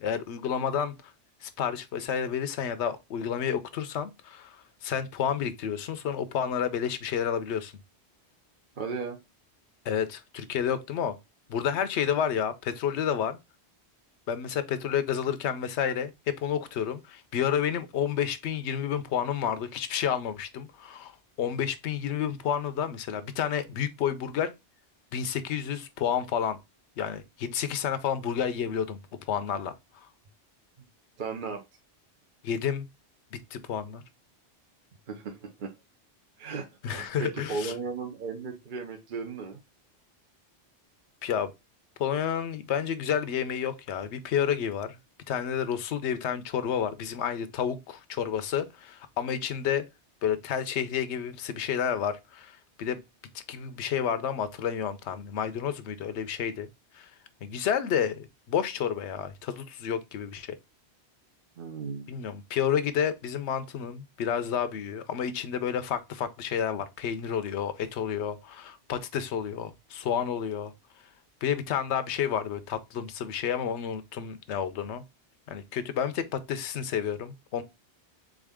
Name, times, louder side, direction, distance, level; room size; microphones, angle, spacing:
voice 1, 0.0-0.9 1.4-4.6 4.8-7.7 9.9-11.2 11.5-13.4 14.3-16.1 16.4-21.1 21.4-24.5 25.1-26.6 27.0-29.0 29.3-29.7 32.4-32.9 33.3-34.0 36.8-37.7 41.2-41.5 42.0-45.0 45.3-49.8 50.2-53.0 53.3-56.7 56.9-57.1 57.4-60.5 62.1-70.7 71.4-75.0 75.5-77.6, left 8 dB, 80° left, 0.9 m, -30 dB
voice 2, 8.8-9.2 31.2-31.6 35.1-35.7 36.4-39.6 61.6-62.1, right 4 dB, 50° right, 0.8 m, -36 dB
3.9 x 3.7 x 3.4 m
omnidirectional pair, 1.2 m